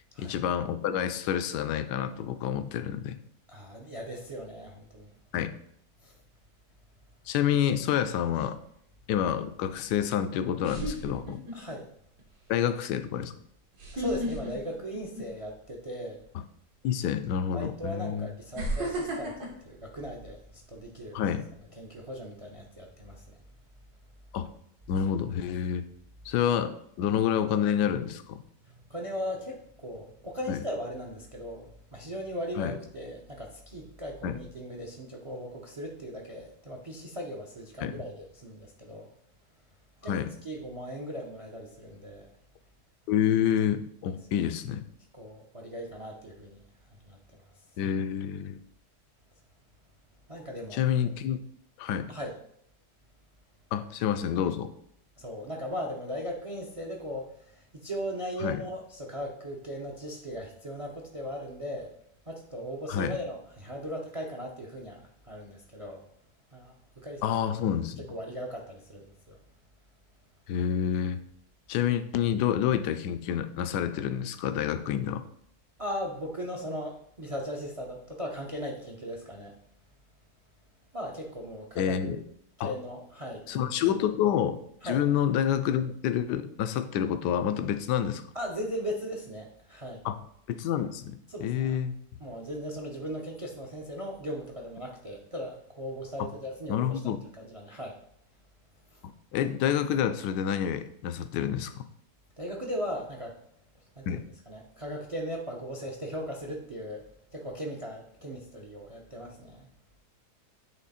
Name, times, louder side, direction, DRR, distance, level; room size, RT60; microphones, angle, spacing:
voice 1, 0.2-3.2 5.3-5.5 7.3-8.6 9.1-11.4 12.5-13.3 16.3-16.4 16.8-18.3 21.1-21.4 24.3-24.5 24.9-25.8 26.3-28.4 30.5-30.6 32.6-32.7 34.2-34.4 37.8-37.9 40.1-40.3 43.1-44.8 47.8-48.6 50.7-51.4 51.8-52.1 53.7-54.7 58.4-58.6 62.9-63.2 67.2-68.0 70.5-71.2 71.7-75.2 81.8-82.2 82.6-82.7 83.5-88.2 90.0-90.2 90.5-91.1 91.4-91.9 96.2-96.3 96.7-97.2 99.3-101.7 104.1-104.2, left 9 dB, 80° left, 10 dB, 1.2 m, -28 dB
voice 2, 3.5-5.1 6.0-6.2 11.5-11.9 13.9-16.2 17.5-21.2 21.8-23.4 28.6-39.1 40.0-42.3 44.0-44.1 45.1-46.6 47.0-47.4 50.3-50.8 52.1-52.3 55.2-61.9 62.3-66.0 66.5-67.6 68.1-69.4 75.8-79.5 80.9-82.2 82.6-84.1 84.8-85.0 88.3-90.0 91.3-91.8 92.2-97.0 97.4-98.0 98.9-99.0 102.4-103.4 104.0-107.0 107.3-109.7, equal, 35° right, 1 dB, 0.5 m, -38 dB
sound 1, 7.5-8.0 9.9-10.0 10.6-11.8 12.2-12.4 13.7-15.6 16.0-16.2 17.2-17.3 18.5-20.8 21.2-21.5, equal, 70° right, 1.9 m, -34 dB
9.0 x 3.2 x 4.1 m, 0.69 s
omnidirectional pair, 1.8 m